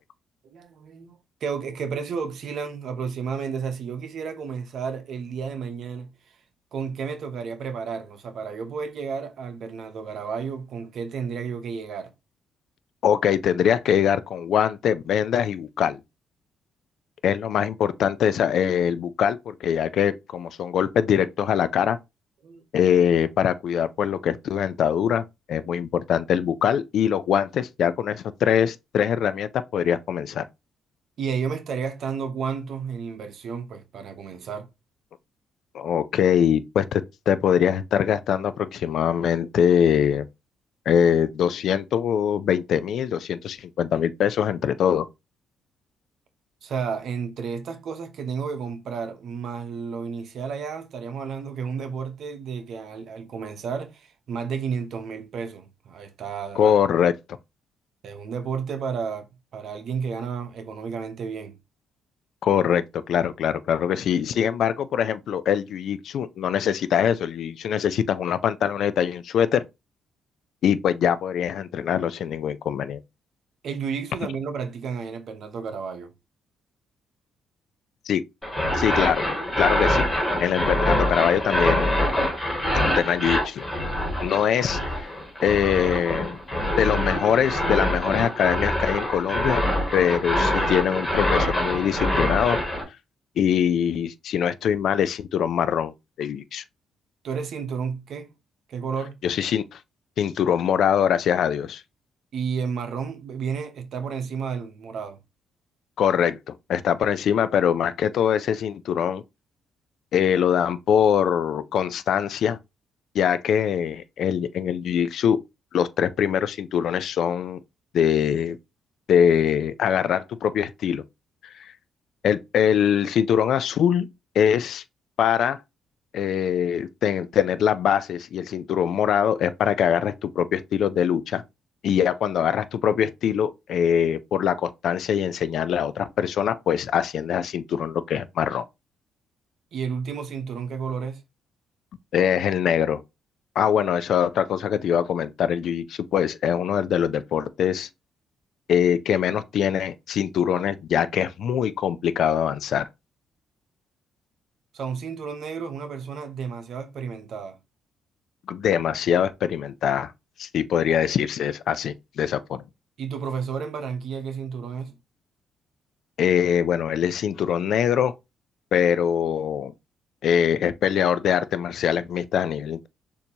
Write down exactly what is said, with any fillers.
¿Qué, qué precios oscilan aproximadamente? O sea, si yo quisiera comenzar el día de mañana, ¿con qué me tocaría prepararme? O sea, para yo poder llegar al Bernardo Caraballo, ¿con qué tendría yo que llegar? Ok, tendrías que llegar con guantes, vendas y bucal. Es lo más importante esa- eh, el bucal, porque ya que como son golpes directos a la cara, eh, para cuidar pues lo que es tu dentadura, es muy importante el bucal y los guantes. Ya con esos tres, tres herramientas podrías comenzar. Y ahí yo me estaría gastando cuánto en inversión, pues, para comenzar. Ok, pues te, te podrías estar gastando aproximadamente eh, doscientos veinte mil, doscientos cincuenta mil pesos entre todo. O sea, entre estas cosas que tengo que comprar, más lo inicial allá, estaríamos hablando que es un deporte de que al, al comenzar, más de quinientos mil pesos. Ahí está, bastante. Correcto, Es un deporte para, para alguien que gana económicamente bien. correcto, claro, claro, claro que sí. Sin embargo, por ejemplo, el Jiu-Jitsu no necesitas eso. El Jiu-Jitsu necesitas una pantaloneta y un suéter y pues ya podrías entrenarlo sin ningún inconveniente. El jiu-jitsu también lo practican ahí en el Bernardo Caraballo. Sí, sí, claro, claro que sí. En el Bernardo Caraballo también entrenan Jiu-Jitsu. No es eh, de los mejores, de las mejores academias que hay en Colombia, pero sí tienen un profesor muy disciplinado y si no estoy mal es cinturón marrón de Jiu-Jitsu. ¿Tú eres cinturón qué? ¿Qué color? Yo soy cin- cinturón morado, gracias a Dios. Y el marrón viene, está por encima del morado. Correcto, está por encima, pero más que todo ese cinturón eh, lo dan por constancia, ya que el- en el Jiu-Jitsu los tres primeros cinturones son de, de agarrar tu propio estilo. El, el cinturón azul es para eh, ten- tener las bases y el cinturón morado es para que agarres tu propio estilo de lucha. Y ya cuando agarras tu propio estilo, eh, por la constancia y enseñarle a otras personas, pues asciendes al cinturón lo que es marrón. ¿Y el último cinturón qué color es? Es el negro. Ah, bueno, eso es otra cosa que te iba a comentar. El Jiu-Jitsu, pues, es uno de los deportes eh, que menos tiene cinturones, ya que es muy complicado avanzar. O sea, un cinturón negro es una persona demasiado experimentada. Demasiado experimentada, sí podría decirse es así, de esa forma. ¿Y tu profesor en Barranquilla qué cinturón es? Eh, bueno, él es cinturón negro, pero eh, es peleador de artes marciales mixtas a nivel internacional.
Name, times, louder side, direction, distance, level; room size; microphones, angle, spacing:
voice 1, 0.5-6.4 6.7-12.1 22.4-22.6 31.2-34.7 46.6-56.7 58.0-61.6 73.6-76.1 97.2-98.3 98.7-99.2 102.3-105.2 139.7-141.2 154.7-157.6 163.0-165.0, right 6 dB, 65° right, 0.8 m, -32 dB
voice 2, 13.0-16.0 17.2-22.0 22.7-30.4 35.7-40.3 40.9-45.0 56.6-57.1 62.4-69.6 70.6-73.0 78.1-78.2 78.7-79.3 79.6-80.1 80.4-82.0 82.8-83.6 84.2-85.1 85.4-86.4 86.8-89.6 89.9-92.6 93.4-96.6 99.2-99.8 100.2-101.8 106.0-109.2 110.1-112.6 113.1-115.4 115.7-117.6 117.9-118.6 119.1-121.0 121.6-121.7 122.2-124.1 124.4-124.8 125.2-125.6 126.1-131.4 131.8-138.6 142.1-143.0 143.6-147.9 148.7-152.9 158.5-160.1 160.4-162.6 166.2-168.1 168.7-169.7 170.2-172.9, left 8 dB, 70° left, 0.4 m, -23 dB
sound 1, 78.4-92.8, left 1 dB, 15° left, 2.2 m, -25 dB
6.6 x 2.8 x 2.8 m
cardioid pair, 90°, 0 cm